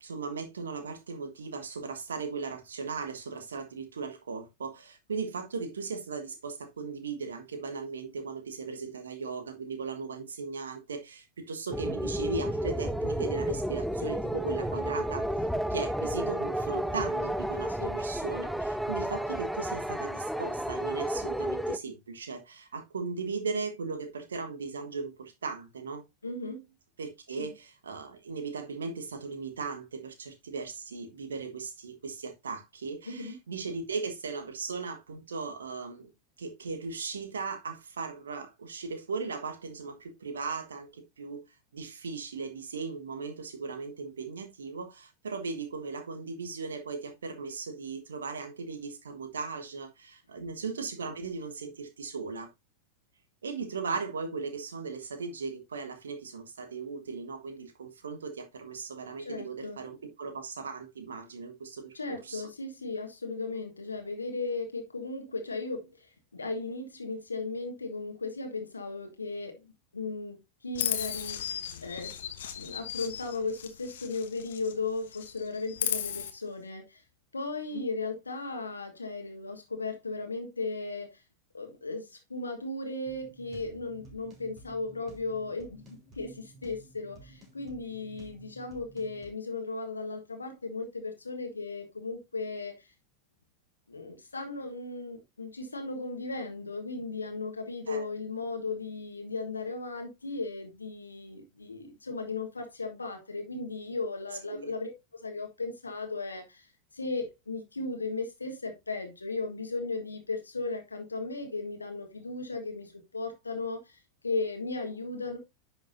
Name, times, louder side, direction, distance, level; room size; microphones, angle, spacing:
voice 1, 0.0-15.3 15.7-26.0 27.0-36.1 36.4-41.4 41.7-52.5 53.4-62.4 77.7-77.8 97.9-98.1 104.5-104.7, right 4 dB, 70° right, 1.5 m, -37 dB
sound 1, 11.7-21.8, equal, ahead, 0.5 m, -31 dB
voice 2, 26.2-26.6 27.4-27.5 33.0-33.3 59.2-59.8 61.9-70.4 70.6-72.2 72.5-77.0 77.3-81.2 81.5-92.9 93.9-104.9 105.2-115.4, left 3 dB, 80° left, 1.5 m, -36 dB
Chirp tweet, 70.7-74.8 75.1-76.3, left 9 dB, 60° left, 1.1 m, -35 dB
sound 2, 83.1-89.3, right 2 dB, 25° right, 3.8 m, -53 dB
10.0 x 5.9 x 2.7 m
figure-of-eight pair, 90°, 0 cm